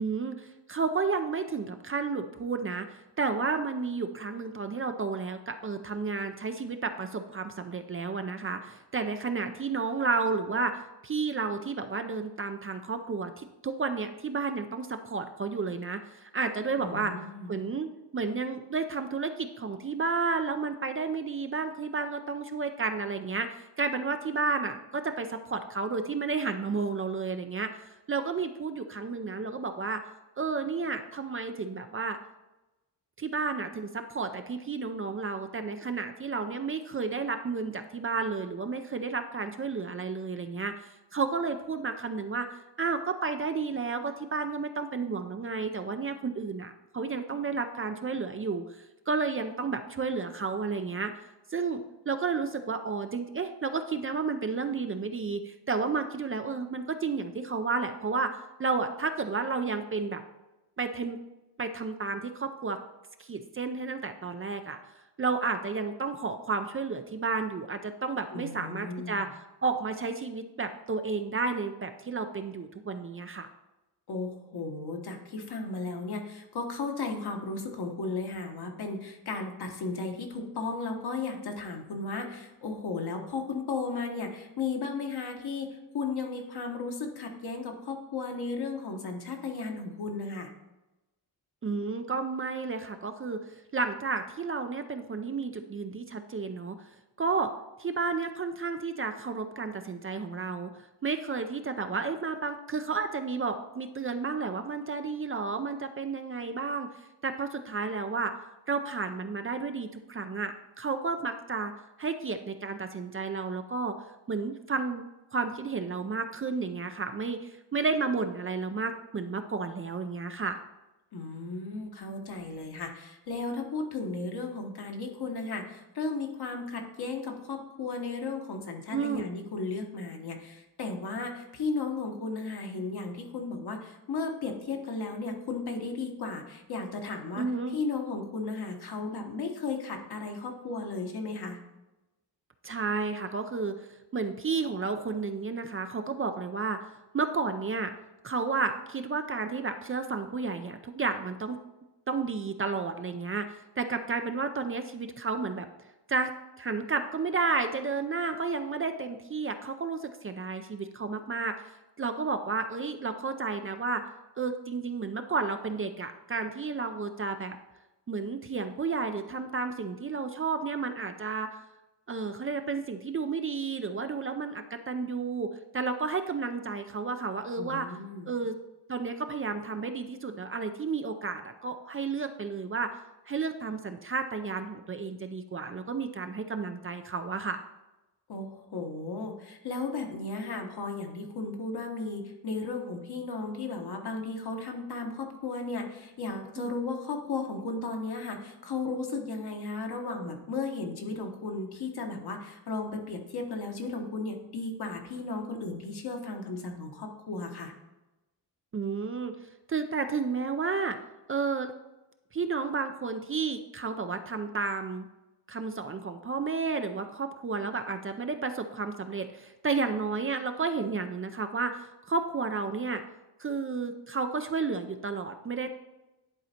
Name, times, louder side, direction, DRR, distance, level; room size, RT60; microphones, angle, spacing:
voice 1, 0.0-2.9 3.2-17.1 17.5-30.0 30.4-32.2 33.2-51.2 51.5-60.2 60.8-61.2 61.6-62.8 63.2-64.8 65.2-69.3 69.6-73.5 91.6-93.4 93.7-96.8 97.2-97.5 97.8-100.7 101.0-106.9 107.2-111.7 112.0-114.0 114.3-115.0 115.3-120.6 128.9-129.3 137.4-137.8 142.6-147.9 148.2-151.6 152.1-155.7 156.1-156.3 156.6-161.5 162.0-164.0 164.4-167.6 168.1-171.6 172.1-175.5 175.7-177.9 178.3-178.6 178.9-182.9 183.3-187.6 196.6-196.7 208.7-209.3 209.7-211.0 211.3-211.7 212.3-215.1 215.5-223.0 223.4-225.7, right 4 dB, 30° right, 8 dB, 0.4 m, -32 dB
voice 2, 16.8-17.7 68.3-69.3 74.1-90.5 121.1-137.5 137.7-141.6 177.6-178.3 188.3-207.7, left 3 dB, 65° left, 3 dB, 1.3 m, -35 dB
10.5 x 4.0 x 4.3 m, 1.0 s
wide cardioid pair, 110°, 42 cm